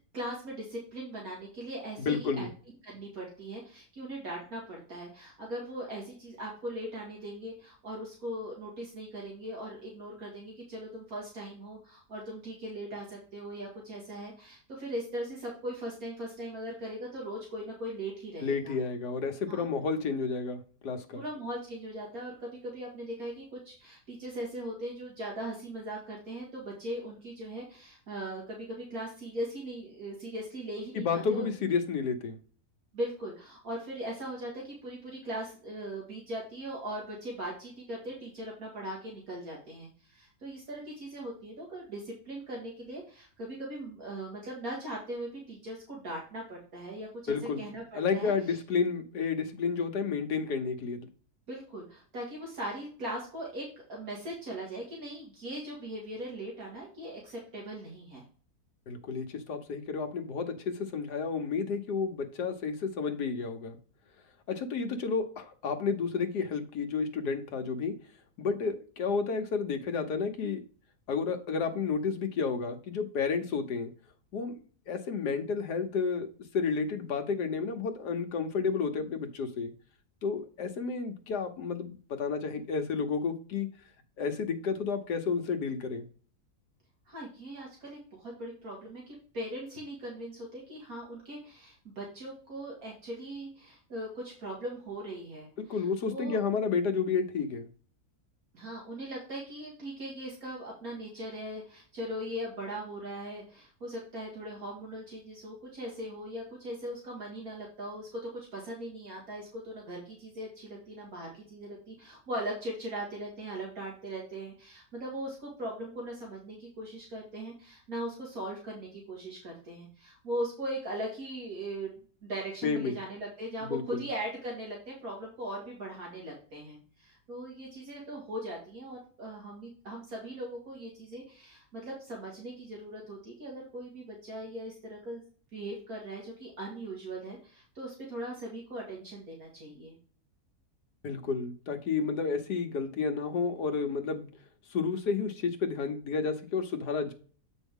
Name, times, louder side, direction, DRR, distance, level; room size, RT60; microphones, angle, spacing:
voice 1, 0.1-2.5 2.8-18.8 19.5-19.7 21.1-31.4 32.9-48.6 51.5-58.2 87.1-96.4 98.5-135.2 135.5-139.9, right 1 dB, 65° right, -2 dB, 2.4 m, -39 dB
voice 2, 2.1-2.5 18.4-21.2 30.9-32.4 47.3-47.7 47.9-51.1 58.9-63.8 64.5-67.9 68.4-70.6 71.1-73.9 74.3-74.6 74.9-76.3 76.5-79.7 80.2-83.7 84.2-86.0 95.6-97.7 122.6-123.0 123.7-124.0 141.0-144.3 144.7-147.1, left 5 dB, 85° left, 6 dB, 1.6 m, -31 dB
8.1 x 5.3 x 3.6 m, 0.41 s
omnidirectional pair, 1.7 m